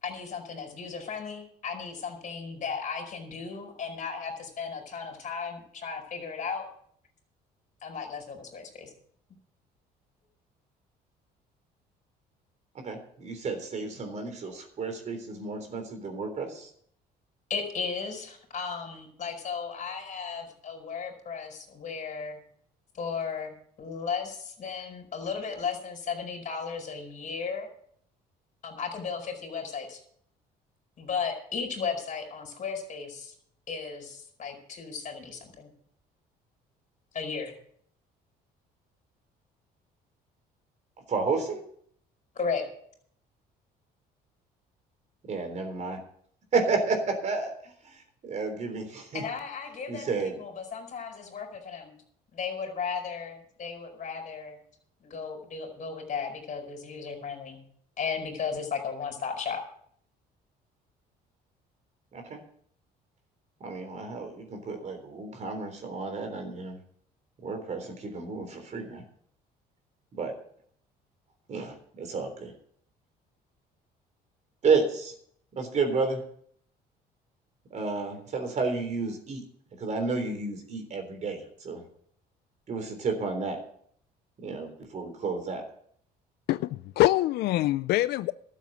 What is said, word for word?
I need something that's user-friendly. I need something that I can do and not have to spend a ton of time trying to figure it out. I'm like, let's go with Squarespace. Okay. You said save some money, so Squarespace is more expensive than WordPress? It is. Um, like, so I have a WordPress where for less than, a little bit less than seventy dollars a year, um, I could build fifty websites. But each website on Squarespace is like two hundred seventy something a year. For hosting? Correct. Yeah, never mind. Yeah, give me. And I, I give them to people, but sometimes it's worth it for them. They would rather they would rather go do, go with that because it's user friendly and because it's like a one stop shop. Okay. I mean, well, hell, you can put like WooCommerce and all that on your WordPress and keep it moving for free, man. But yeah, it's all good. Fitz, what's good, brother? Uh, tell us how you use Eat, because I know you use Eat every day. So give us a tip on that, you know, before we close out. Boom, baby.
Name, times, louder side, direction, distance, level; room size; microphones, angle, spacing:
voice 1, 0.0-6.7 7.8-8.9 17.5-22.4 22.9-27.7 28.6-30.0 31.0-33.3 33.7-35.7 37.1-37.5 42.3-42.6 49.1-52.0 52.3-54.6 55.0-57.6 58.0-59.6, left 5 dB, 50° left, 4.9 m, -35 dB
voice 2, 12.8-16.7 41.1-41.6 45.3-46.0 46.5-47.5 47.9-49.2 49.9-50.4 62.1-62.4 63.6-66.8 67.4-69.0 70.1-70.3 71.5-72.5 74.6-75.1 75.6-76.2 77.7-79.4 79.8-81.8 82.7-83.6 84.4-85.6, right 4 dB, 45° right, 3.6 m, -31 dB
voice 3, 86.5-88.3, left 16 dB, 75° left, 0.4 m, -24 dB
12.5 x 7.6 x 8.1 m
cardioid pair, 110°, 17 cm